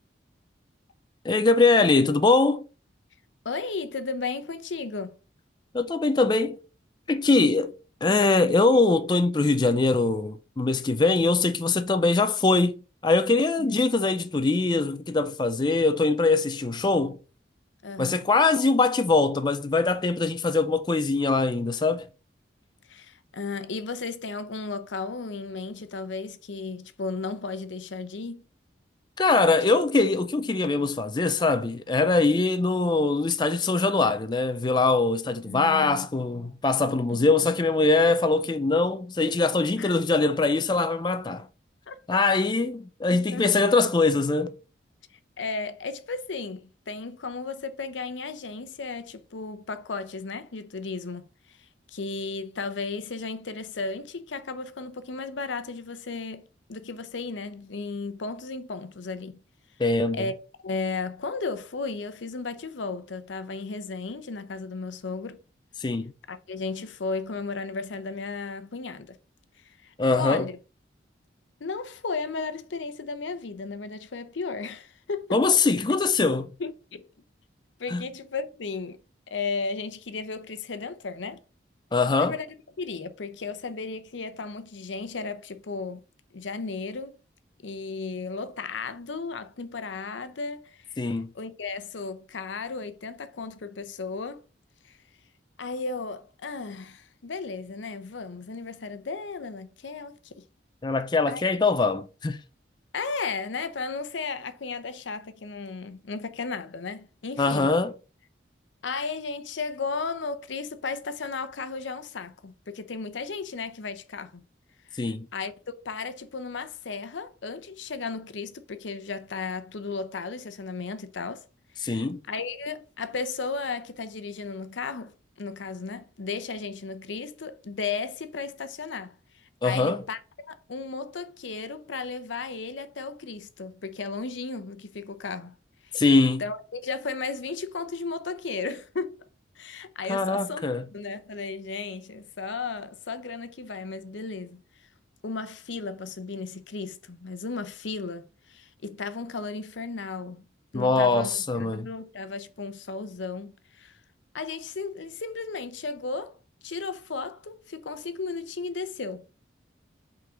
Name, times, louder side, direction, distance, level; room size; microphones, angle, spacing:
voice 1, 1.2-2.6 5.7-6.6 7.1-7.7 8.0-12.7 13.0-17.2 18.0-22.1 29.2-41.5 42.1-44.5 59.8-60.2 65.8-66.1 70.0-70.5 75.3-76.5 77.9-78.0 81.9-82.3 91.0-91.3 100.8-102.4 107.4-107.9 115.0-115.3 121.8-122.2 129.6-130.0 135.9-136.4 140.1-140.8 150.7-151.9, left 3 dB, 25° left, 0.4 m, -22 dB
voice 2, 3.4-5.1 13.6-13.8 17.8-18.3 22.9-28.4 35.4-36.1 37.1-37.5 39.8-39.9 41.9-42.0 43.1-43.5 45.4-59.4 60.1-60.4 60.6-65.4 66.3-69.2 69.8-70.5 71.6-75.4 76.6-77.0 77.8-79.0 79.3-81.4 82.2-82.5 82.8-86.0 86.3-87.2 87.6-91.0 91.3-94.4 94.9-95.0 95.6-100.4 101.3-101.6 102.9-107.7 108.8-114.4 114.9-115.0 115.3-115.5 115.8-121.5 121.8-129.1 129.6-130.2 130.5-135.5 135.8-136.0 136.4-139.2 139.6-140.6 140.9-144.6 145.2-150.4 150.7-153.9 154.3-156.4 156.6-159.2, left 4 dB, 85° left, 0.7 m, -34 dB
5.6 x 3.8 x 4.9 m
head